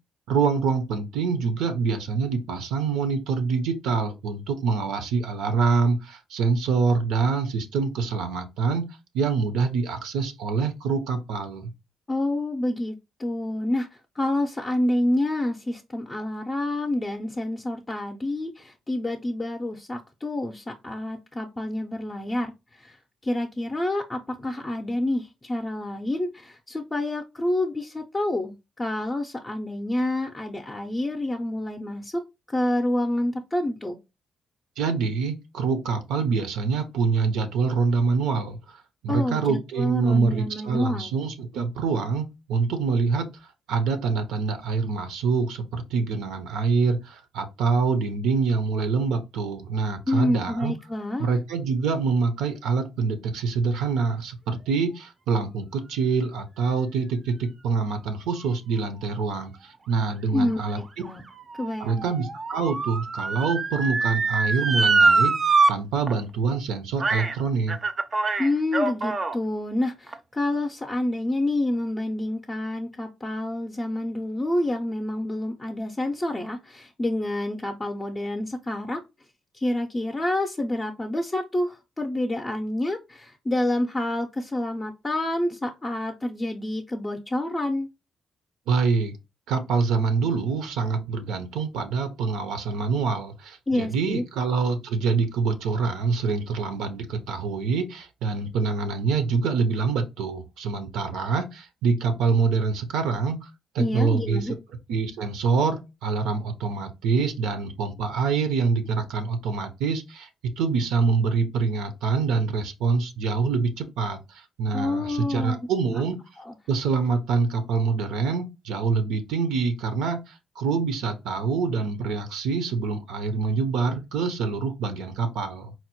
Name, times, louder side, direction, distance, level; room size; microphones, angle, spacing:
voice 1, 0.3-8.8 9.1-11.7 34.8-38.8 39.0-43.3 43.7-50.7 51.2-60.8 61.8-65.3 65.7-67.8 88.7-89.1 89.5-103.5 103.7-104.6 104.9-110.3 110.6-116.2 116.7-125.7, right 5 dB, 90° right, 0.6 m, -25 dB
voice 2, 12.1-12.9 13.2-32.2 32.5-34.0 39.1-41.1 50.1-51.3 60.3-61.2 61.6-62.1 68.4-79.0 79.5-87.9 93.7-94.2 103.8-104.5 114.7-115.6 115.9-116.0 116.4-116.5, left 1 dB, 20° left, 0.5 m, -28 dB
Motor vehicle (road) / Siren, 60.5-65.7 66.1-66.2 67.0-67.3 67.7-69.4 70.1-70.2, right 3 dB, 35° right, 0.4 m, -23 dB
4.2 x 2.1 x 2.9 m
cardioid pair, 90°, 0 cm